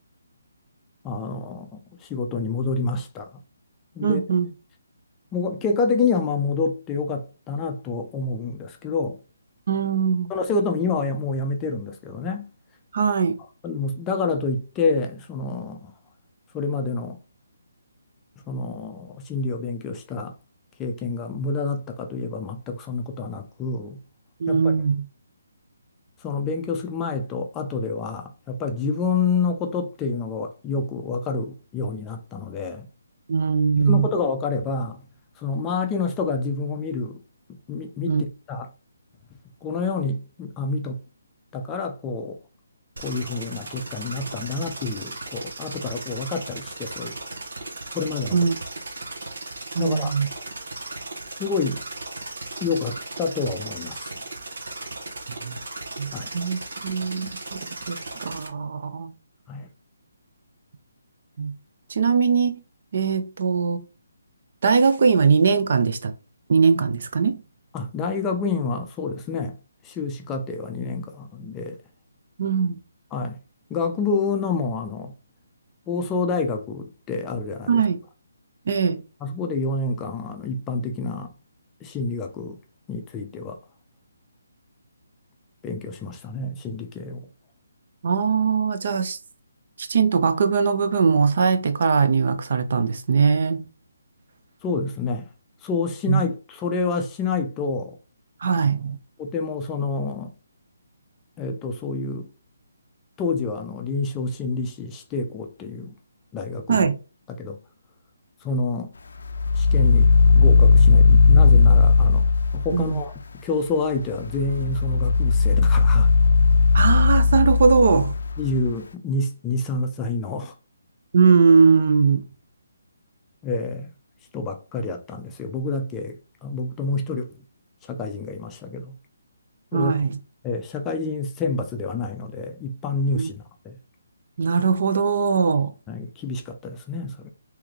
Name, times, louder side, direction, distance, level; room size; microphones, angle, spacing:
voice 1, 1.0-3.4 4.0-4.2 5.3-9.2 10.3-12.5 13.6-15.9 16.5-17.2 18.5-20.4 20.8-24.0 24.5-24.8 26.2-32.9 33.8-35.1 35.4-37.2 37.5-38.7 39.6-41.0 41.5-42.4 43.0-47.2 47.9-48.4 49.8-50.2 51.4-51.8 52.6-54.1 56.1-56.3 59.5-59.7 67.7-69.6 69.8-71.8 73.1-73.4 73.7-75.1 75.9-77.8 79.2-81.3 81.8-82.6 82.9-83.6 85.6-87.3 94.6-95.3 95.6-98.0 99.2-100.3 101.4-102.3 103.2-105.9 106.3-106.9 107.3-107.6 108.4-108.9 109.6-116.1 117.3-117.4 118.4-120.5 123.4-123.9 124.3-127.4 127.8-129.0 129.7-129.9 130.4-133.8 135.9-137.3, left 4 dB, 15° left, 0.4 m, -28 dB
voice 2, 4.0-4.5 9.7-10.3 12.9-13.4 24.4-25.0 33.3-34.1 38.1-38.2 48.3-48.6 49.7-50.3 55.4-55.6 56.0-57.6 57.9-59.1 61.4-61.6 61.9-62.6 62.9-63.8 64.6-66.1 66.5-67.4 72.4-72.7 77.7-78.0 78.7-79.0 88.0-89.2 89.8-93.7 96.1-96.2 98.4-99.0 106.7-107.0 112.7-113.0 116.7-118.2 121.1-122.3 129.7-130.2 133.1-133.3 134.4-135.7, right 5 dB, 50° right, 0.6 m, -20 dB
sound 1, 43.0-58.5, right 2 dB, 70° right, 1.1 m, -36 dB
sound 2, 109.3-113.0 114.3-118.7, left 4 dB, 70° left, 0.4 m, -17 dB
3.1 x 2.9 x 3.6 m
hypercardioid pair, 160°, 0 cm